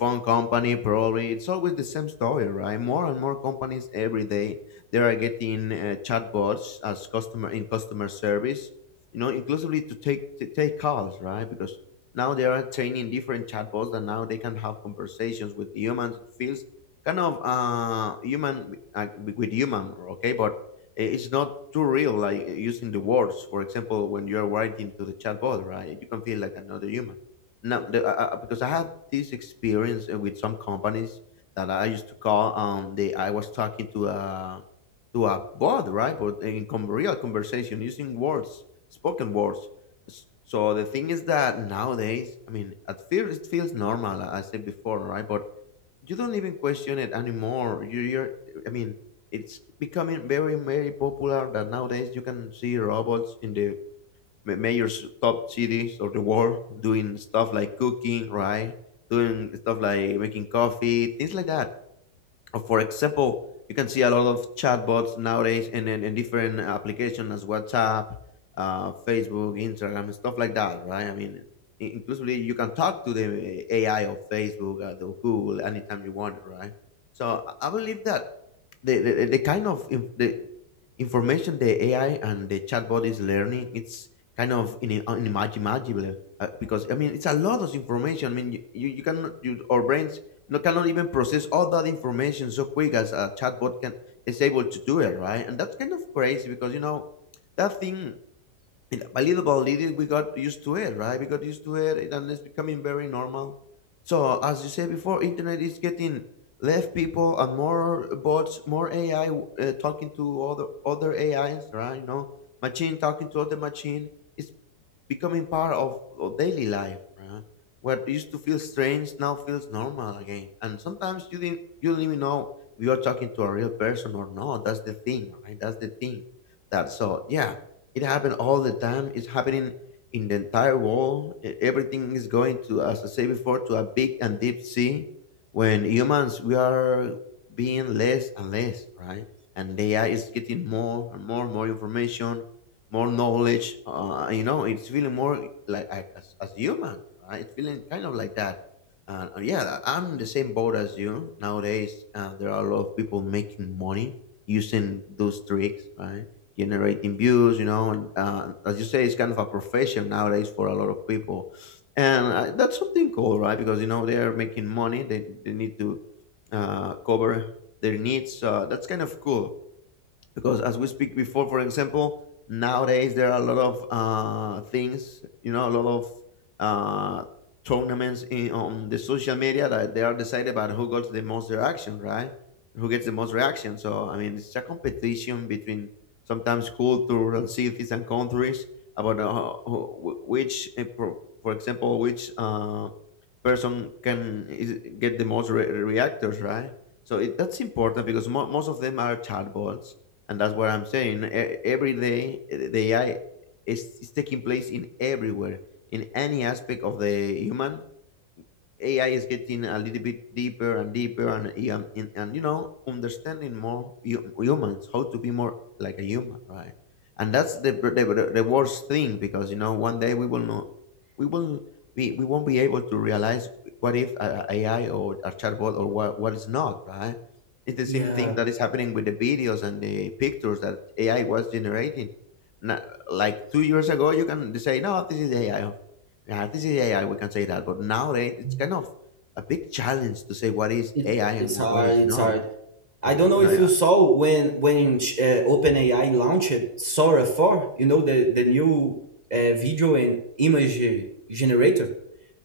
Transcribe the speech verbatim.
phone company, probably it's always the same story, right? More and more companies every day they are getting uh, chatbots as customer in customer service, you know, inclusively to take to take calls, right? Because now they are training different chatbots that now they can have conversations with humans. It feels kind of uh, human uh, with human, okay, but it's not too real like using the words. For example, when you're writing to the chatbot, right, you can feel like another human. Now, the, uh, uh, because I had this experience uh, with some companies that I used to call. Um, they I was talking to a to a bot, right, but in com- real conversation using words, spoken words. S- So the thing is that nowadays, I mean, at first it feels normal, as I said before, right? But you don't even question it anymore. You, you're, I mean, it's becoming very, very popular that nowadays you can see robots in the ma- major s- top cities of the world doing stuff like cooking, right? Doing stuff like making coffee, things like that. Or for example, you can see a lot of chatbots nowadays in, in, in different applications as WhatsApp, uh, Facebook, Instagram, and stuff like that, right? I mean, in- inclusively, you can talk to the A I of Facebook, uh, the Google, anytime you want, right? So I I believe that the, the, the kind of inf- the information the A I and the chatbot is learning, it's kind of in, unimaginable uh, because I mean it's a lot of information. I mean you, you, you cannot you, our brains no, cannot even process all that information so quick as a chatbot can is able to do it, right? And that's kind of crazy because you know that thing by little by little we got used to it, right? We got used to it and it's becoming very normal. So as you said before, internet is getting less people and more bots, more A I uh, talking to other other A Is, right? You know, machine talking to other machine is becoming part of, of daily life, right? What used to feel strange now feels normal again. And sometimes you didn't you don't even know if you are talking to a real person or not. That's the thing, right? That's the thing. That so yeah, it happened all the time. It's happening in the entire world. E- Everything is going to, as I said before, to a big and deep sea. When humans we are being less and less, right? And the A I is getting more and more and more information, more knowledge. Uh, you know, it's feeling more like as, as human, right? It's feeling kind of like that. And uh, yeah, I'm in the same boat as you. Nowadays, uh, there are a lot of people making money using those tricks, right? Generating views, you know, and uh, as you say, it's kind of a profession nowadays for a lot of people, and uh, that's something cool, right? Because you know they are making money, they they need to uh, cover their needs. Uh, that's kind of cool because as we speak before, for example, nowadays there are a lot of uh, things, you know, a lot of uh, tournaments in, on the social media that they are decided about who got the most reaction, right? Who gets the most reaction. So I mean, it's a competition between sometimes cultural cities and countries about uh, who- which, uh, pro- for example, which uh, person can is, get the most re- reactors, right? So it, that's important because mo- most of them are chatbots, and that's what I'm saying. E- every day, eh, the A I is, is taking place in everywhere, in any aspect of the human. A I is getting a little bit deeper and deeper, and and, and, and you know, understanding more hu- humans, how to be more like a human, right? And that's the, the the worst thing because you know one day we will not, we will be we won't be able to realize what if a, a AI or a chatbot or what what is not, right? It's the same thing Yeah. that is happening with the videos and the pictures that A I was generating. Na- like two years ago, you can say, no, this is A I. Yeah, this is A I. We can say that, but nowadays it's kind of a big challenge to say what is It, A I and it's what, what hard. is It's not. hard. I don't know if you Right? saw when when uh, OpenAI launched Sora four. You know the the new uh, video and image generator.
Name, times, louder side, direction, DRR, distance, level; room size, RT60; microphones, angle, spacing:
voice 1, 0.0-4.5 4.9-8.7 9.1-11.8 12.1-16.6 17.1-20.6 21.0-27.1 27.6-31.2 31.6-34.6 35.1-38.6 39.0-39.6 40.1-40.2 40.5-45.4 46.0-48.9 49.3-53.7 54.5-58.7 59.1-61.7 62.5-63.4 63.7-68.1 68.6-71.4 71.8-76.7 77.2-78.3 78.8-80.4 81.0-84.1 84.4-90.2 90.5-93.9 94.3-97.0 97.6-98.2 98.9-103.5 104.1-106.2 106.6-112.2 112.6-114.1 115.1-117.4 117.8-122.5 122.8-126.2 126.7-127.6 127.9-129.7 130.1-135.0 135.5-137.2 137.5-139.2 139.6-142.4 142.9-146.0 146.4-147.0 147.2-148.6 149.1-154.1 154.5-155.7 156.0-156.3 156.6-166.0 166.5-167.5 167.8-169.5 170.4-172.1 172.5-175.2 175.4-176.0 176.6-177.2 177.6-182.3 182.7-185.9 186.3-188.6 189.0-191.1 191.4-192.9 193.4-196.7 197.1-199.9 200.3-203.2 203.7-205.6 205.9-207.8 208.8-215.5 215.8-216.7 217.2-220.6 221.2-221.6 222.0-223.5 223.8-227.2 227.7-232.1 232.6-235.7 236.3-238.9 239.4-242.3 243.2-243.7, left 8 dB, 75° left, 11 dB, 1.4 m, -26 dB
voice 2, 227.9-228.3 238.4-238.6 240.9-241.0 241.4-242.4 243.0-249.0 249.3-251.9, right 2 dB, 25° right, 3 dB, 1.2 m, -21 dB
16.0 x 6.3 x 5.2 m, 0.75 s
omnidirectional pair, 1.9 m